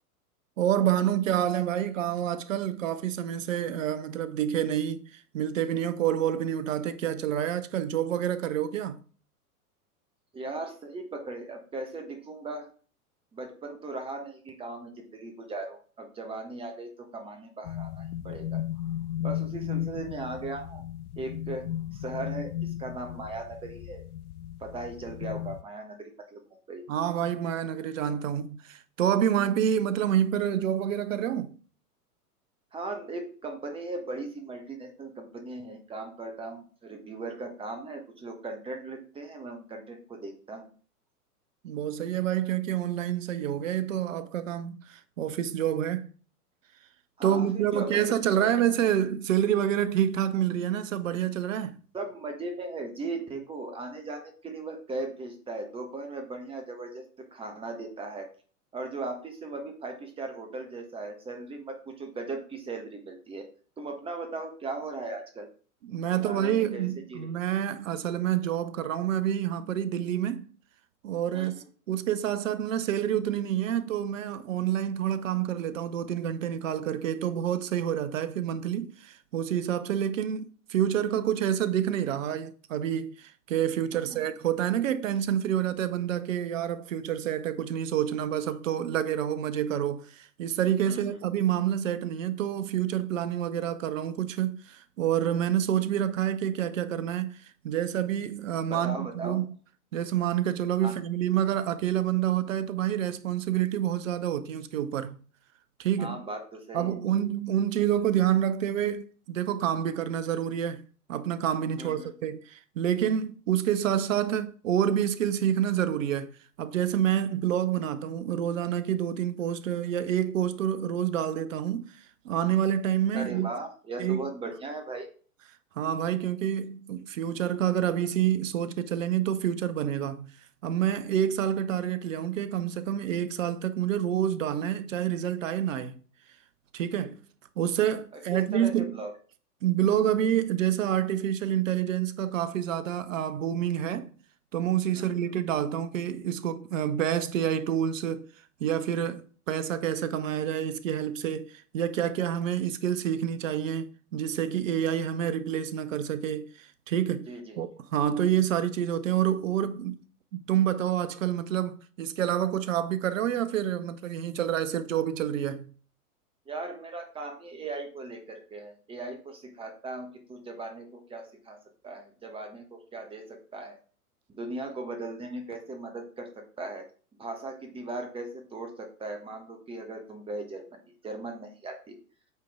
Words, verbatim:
और भानु क्या हाल है भाई? कहाँ हो आजकल? काफी समय से अ, मतलब दिखे नहीं, मिलते भी नहीं हो, कॉल वॉल भी नहीं उठाते। क्या चल रहा है आजकल? जॉब वगैरह कर रहे हो क्या? यार सही पकड़े। अब कैसे दिखूंगा। बचपन तो रहा नहीं कि गांव में जिंदगी गुजारूं। अब जवानी आ गई तो कमाने बाहर आना ही पड़ेगा। बस उसी सिलसिले में आ गया हूँ। एक शहर है जिसका नाम माया नगरी है। पता ही चल गया होगा, माया नगरी मतलब मुंबई। हाँ भाई, माया नगरी जानता हूँ। तो अभी वहाँ पे मतलब वहीं पर जॉब वगैरह कर रहे हो? हाँ, एक कंपनी है, बड़ी सी मल्टीनेशनल कंपनी है, काम करता हूँ। रिव्यूअर का काम है, कुछ लोग कंटेंट लिखते हैं, मैं उन कंटेंट को देखता हूँ। बहुत सही है भाई, क्योंकि ऑनलाइन सही हो गया ये तो आपका काम। ऑफिस जॉब है तो हाँ, ऑफिस मतलब जॉब है कैसा चल लेकिन रहा है वैसे? सैलरी वगैरह ठीक ठाक मिल रही है ना? सब बढ़िया चल रहा है? सब मजे में है जी। देखो, आने जाने के लिए वह कैब भेजता है, दोपहर में बढ़िया जबरदस्त खाना देता है। और जो ऑफिस है वह भी फाइव स्टार होटल जैसा है। सैलरी मत पूछो, गजब की सैलरी मिलती है। तुम अपना बताओ, क्या हो रहा है आजकल। मैं तो रोजाना भाई, कैसे जी रहे। मैं असल में जॉब कर रहा हूँ मैं अभी यहाँ पर ही दिल्ली में। और हम्म। उसके साथ साथ मतलब सैलरी उतनी नहीं है, तो मैं ऑनलाइन थोड़ा काम कर लेता हूँ दो तीन घंटे निकाल करके, तो बहुत सही हो जाता है फिर मंथली उसी हिसाब से। लेकिन फ्यूचर का कुछ ऐसा दिख नहीं रहा है अभी के। फ्यूचर हम्म। सेट होता है ना कि एक टेंशन फ्री हो जाता है बंदा के, यार अब फ्यूचर सेट है, कुछ नहीं सोचना, बस अब तो लगे रहो मजे करो। इस तरीके से हम्म। अभी मामला सेट नहीं है, तो फ्यूचर प्लानिंग वगैरह कर रहा हूँ कुछ। और मैंने सोच भी रखा है कि क्या क्या करना है। जैसे अभी अ, मान बताओ के चलो, बताओ। जैसे मान के चलो अभी हाँ। फैमिली में अगर अकेला बंदा होता है तो भाई रेस्पॉन्सिबिलिटी बहुत ज़्यादा होती है उसके ऊपर। ठीक है। हाँ, बात तो अब सही है। उन उन चीज़ों को ध्यान रखते हुए देखो, काम भी करना ज़रूरी है, अपना काम भी नहीं छोड़ हम्म। सकते। लेकिन उसके साथ साथ और भी स्किल सीखना ज़रूरी है। अब जैसे मैं ब्लॉग बनाता हूँ, रोज़ाना की दो तीन पोस्ट या एक पोस्ट तो रोज़ डाल देता हूँ। आने वाले टाइम में अरे वाह, यह तो बहुत एक, बढ़िया है भाई। हाँ भाई, क्योंकि फ्यूचर का अगर अभी से सोच के चलेंगे तो फ्यूचर बनेगा। अब मैं एक साल का टारगेट लिया हूँ कि कम से कम एक साल तक मुझे रोज डालना है, चाहे रिजल्ट आए ना आए। ठीक है। उससे किस तरह एटलीस्ट के ब्लॉग। ब्लॉग अभी जैसा आर्टिफिशियल इंटेलिजेंस का काफ़ी ज़्यादा बूमिंग है, तो मैं उसी से हम्म। रिलेटेड डालता हूँ कि इसको बेस्ट एआई टूल्स, या फिर पैसा कैसे कमाया जाए इसकी हेल्प से, या क्या क्या हमें स्किल सीखनी चाहिए जिससे कि एआई हमें रिप्लेस ना कर सके। ठीक है। जी जी। ओ- हाँ, तो ये सारी चीज़ होते हैं। और और तुम बताओ आजकल मतलब इसके अलावा कुछ आप भी कर रहे हो, या फिर मतलब यही चल रहा है, सिर्फ जॉब ही चल रही है? यार मेरा काम ही एआई को लेकर के है। एआई को सिखाता हूँ कि तू जमाने को क्या सिखा सकता है, जमाने को क्या दे सकता है, दुनिया को बदलने में कैसे मदद कर सकता है, भाषा की दीवार कैसे तोड़ सकता है। मान लो कि अगर तुम गए जर्मनी, जर्मन नहीं आती,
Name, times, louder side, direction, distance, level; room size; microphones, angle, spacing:
voice 1, 0.6-9.0 26.9-31.5 41.6-46.1 47.2-51.8 65.8-70.5 71.0-97.4 97.6-99.5 99.9-105.2 105.8-106.2 106.7-110.8 111.1-116.3 116.6-121.9 122.2-123.5 124.0-124.3 125.8-130.3 130.6-136.0 136.7-137.2 137.6-139.0 139.6-144.1 144.5-148.3 148.6-157.3 157.6-160.0 160.3-165.7, right 10 dB, 55° right, 0.7 m, -28 dB
voice 2, 10.3-12.7 13.3-18.6 19.2-20.9 21.2-21.7 21.9-24.0 24.6-26.4 26.7-26.8 32.7-40.7 47.2-48.0 48.4-48.5 51.9-57.0 57.3-58.3 58.7-63.5 63.8-65.5 66.1-67.4 71.3-71.7 83.9-84.2 90.9-91.2 98.7-99.4 100.8-101.0 106.0-107.0 111.8-112.1 123.1-125.1 138.1-139.1 144.9-145.3 157.3-157.6 166.5-171.6 171.8-173.8 174.3-176.9 177.2-182.0, right 2 dB, 10° right, 1.1 m, -38 dB
sound 1, 17.7-25.6, left 12 dB, 70° left, 0.5 m, -35 dB
8.4 x 3.5 x 3.5 m
figure-of-eight pair, 105°, 46 cm